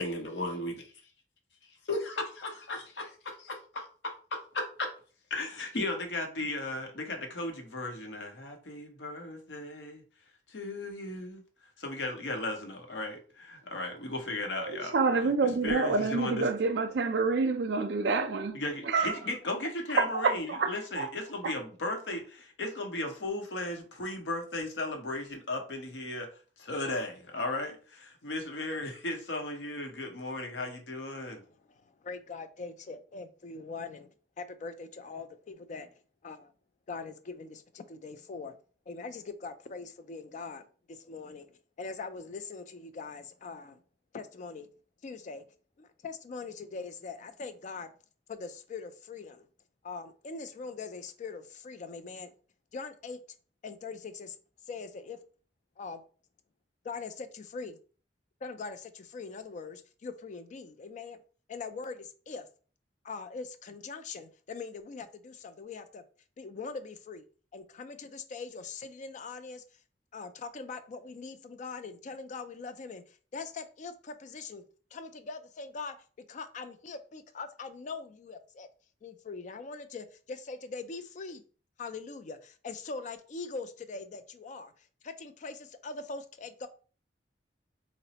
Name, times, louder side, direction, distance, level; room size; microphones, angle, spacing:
voice 1, 0.0-0.7 1.9-2.8 4.3-4.9 5.3-10.0 10.5-11.4 11.8-14.9 15.4-16.5 18.5-26.3 26.6-31.4, left 2 dB, 75° left, 0.7 m, -35 dB
voice 2, 14.6-19.2 20.0-21.1 21.4-21.5, right 4 dB, 70° right, 0.5 m, -28 dB
voice 3, 31.2-34.1 34.4-35.9 36.2-36.5 36.9-38.6 38.9-43.8 44.1-44.7 45.0-45.4 45.8-47.9 48.3-49.5 49.8-52.3 52.7-53.2 53.6-54.4 54.7-55.2 55.8-56.0 56.8-57.8 58.4-61.2 61.5-62.5 63.0-66.0 66.4-67.2 67.5-69.6 70.1-74.6 74.9-76.0 76.3-78.7 79.0-81.4 81.8-86.7, left 4 dB, 45° left, 0.3 m, -42 dB
4.0 x 2.0 x 2.8 m
head